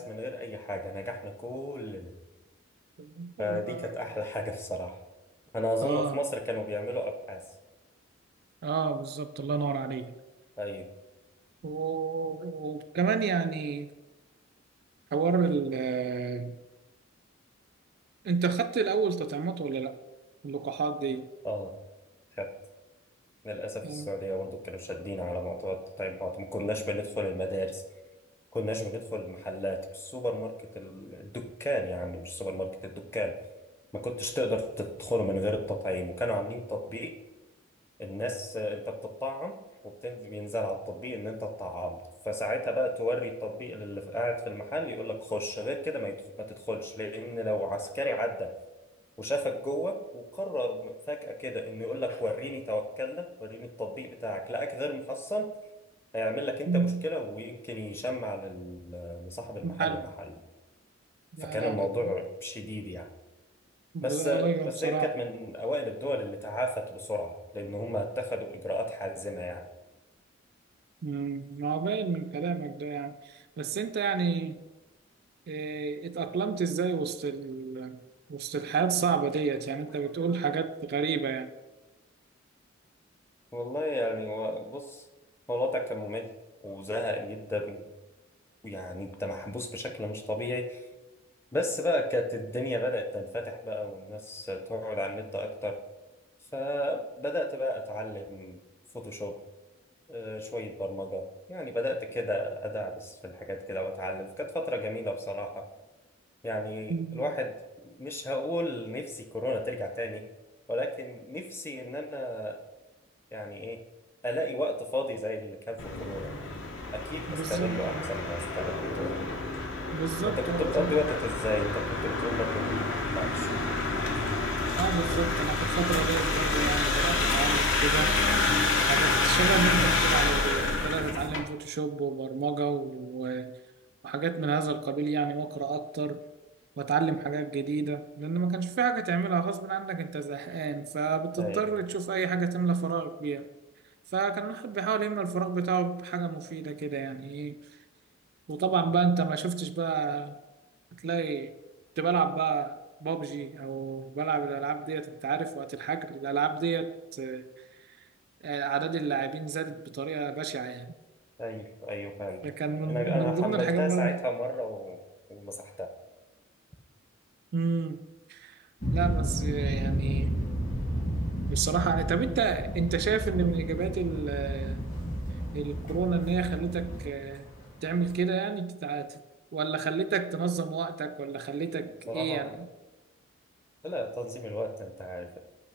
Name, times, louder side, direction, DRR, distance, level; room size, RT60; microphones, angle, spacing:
voice 1, 0.0-2.1 3.4-5.0 5.5-7.4 10.6-10.9 21.4-21.7 22.4-22.5 23.4-27.8 28.5-31.3 31.6-33.4 33.9-37.1 38.0-39.6 39.8-48.5 49.2-55.5 56.1-60.4 61.4-63.1 64.0-69.7 80.2-80.4 83.5-85.1 85.5-86.3 86.6-87.9 88.6-90.8 91.5-95.8 96.5-98.6 98.9-99.4 100.1-105.6 106.4-107.5 107.8-110.2 110.7-112.6 113.3-113.8 114.2-116.3 116.9-119.2 120.2-123.5 141.4-141.6 161.4-162.4 162.8-165.0 165.3-165.9 182.1-182.6 183.8-185.4, left 1 dB, 10° left, 4 dB, 0.5 m, -33 dB
voice 2, 3.0-4.0 5.8-6.2 8.6-10.1 11.6-13.9 15.1-16.6 18.2-20.0 20.4-21.3 23.8-24.1 56.7-57.1 59.6-60.0 61.4-62.1 63.9-65.1 71.0-74.6 75.5-78.0 78.3-81.5 106.9-107.2 117.3-118.1 119.9-121.0 124.8-128.2 128.8-133.5 134.0-136.2 136.8-143.5 144.1-147.6 148.5-150.3 150.9-151.5 152.0-157.4 158.4-160.9 162.4-164.2 167.5-168.0 168.3-168.5 168.9-170.3 171.5-174.8 175.5-177.5 177.8-179.2 179.5-182.7, right 5 dB, 50° right, 9 dB, 0.3 m, -30 dB
sound 1, 115.8-131.4, left 3 dB, 65° left, 0.9 m, -28 dB
sound 2, 168.8-178.2, equal, 40° left, 1.4 m, -32 dB
8.1 x 2.7 x 4.8 m, 1.1 s
head